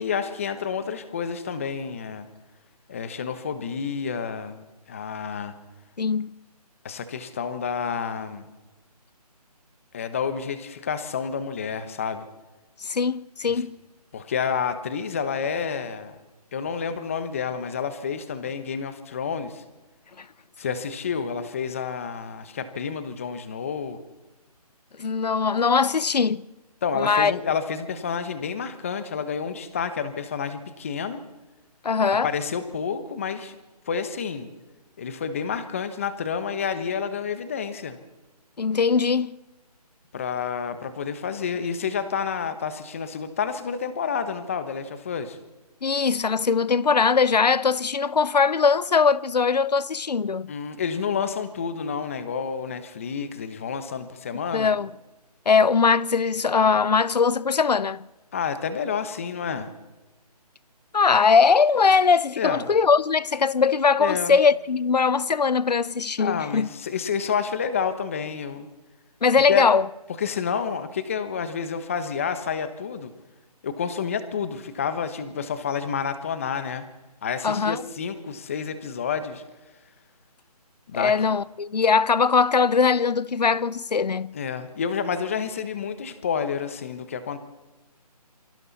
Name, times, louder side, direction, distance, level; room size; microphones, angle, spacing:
voice 1, 0.0-2.3 2.9-4.6 4.9-5.5 6.8-8.5 9.9-12.3 13.5-13.6 14.1-16.2 16.5-19.6 20.6-24.0 26.8-31.2 32.2-33.5 33.9-34.5 35.0-38.0 40.1-45.4 50.5-54.7 58.3-59.7 62.4-62.7 64.0-64.4 66.2-68.7 69.5-69.7 70.2-73.1 73.6-76.8 77.2-79.4 80.9-81.1 84.3-87.4, left 6 dB, 20° left, 1.2 m, -29 dB
voice 2, 6.0-6.3 12.8-13.8 25.0-26.4 27.0-27.3 31.8-32.3 38.6-39.3 45.8-50.5 54.5-54.9 55.5-58.0 60.9-66.7 69.2-69.8 77.4-77.8 81.0-84.3, left 5 dB, 85° left, 0.7 m, -21 dB
28.0 x 24.5 x 4.2 m
hypercardioid pair, 170°, 20 cm